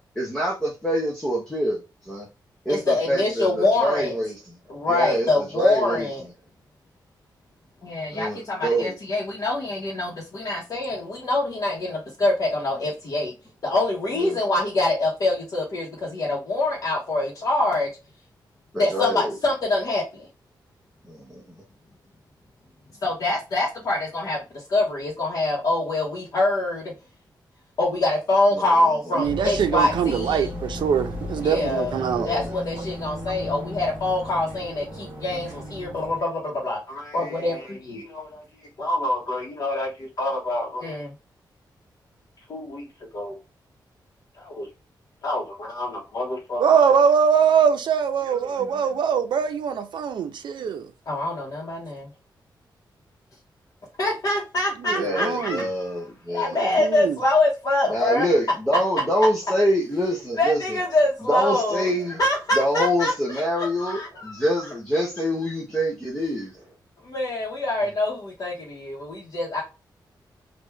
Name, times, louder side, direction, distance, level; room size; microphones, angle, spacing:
voice 1, 0.2-1.8 2.1-2.3 2.6-4.4 4.9-5.3 5.5-6.1 8.1-8.9 14.2-14.4 18.7-19.3 21.1-21.4 28.5-28.6 32.0-32.5 54.9-56.5 57.9-60.6 61.3-62.2 62.5-66.5, equal, 5° left, 0.8 m, -25 dB
voice 2, 2.7-4.1 4.7-6.2 7.8-13.3 13.6-17.9 18.7-20.3 23.0-26.9 27.8-30.5 31.4-41.1 42.5-42.9 43.1-43.4 44.4-44.7 45.2-46.7 51.1-52.1 54.0-55.9 56.3-58.3 60.4-61.9 62.2-64.5 67.0-69.6, left 2 dB, 50° left, 1.1 m, -25 dB
voice 3, 29.1-32.3 33.3-33.4 46.6-50.9 54.8-55.6 56.6-57.2, right 7 dB, 80° right, 0.5 m, -22 dB
sound 1, 29.2-36.2, left 1 dB, 20° right, 1.2 m, -35 dB
3.5 x 2.5 x 3.1 m
wide cardioid pair, 180°, 8 cm